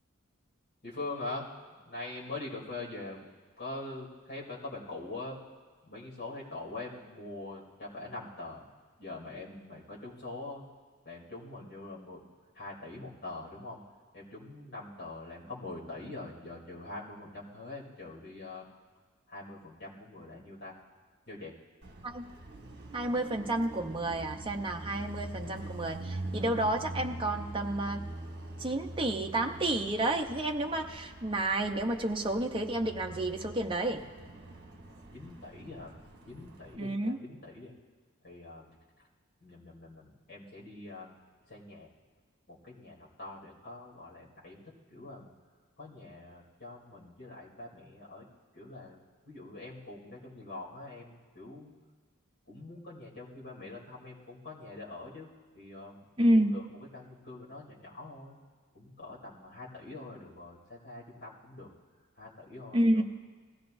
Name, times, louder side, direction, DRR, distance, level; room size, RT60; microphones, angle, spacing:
voice 1, 0.8-1.5 1.8-3.3 3.6-5.4 5.8-8.7 9.0-10.6 11.0-12.2 12.5-13.8 14.1-18.7 19.3-20.7 21.3-21.5 35.1-35.9 36.3-37.7 38.2-38.8 39.4-41.2 41.5-41.9 42.5-45.3 45.8-48.2 48.5-49.0 49.2-51.7 52.5-58.4 58.7-61.7 62.2-63.0, left 2 dB, 50° left, -5 dB, 3.0 m, -44 dB
Car passing by, 21.8-36.8, right 2 dB, 50° right, 1.4 m, -44 dB
voice 2, 22.9-28.0 28.6-34.0 36.8-37.2 56.2-56.5 62.7-63.0, right 1 dB, 25° right, 3 dB, 0.7 m, -30 dB
20.0 x 15.0 x 2.6 m, 1.4 s
head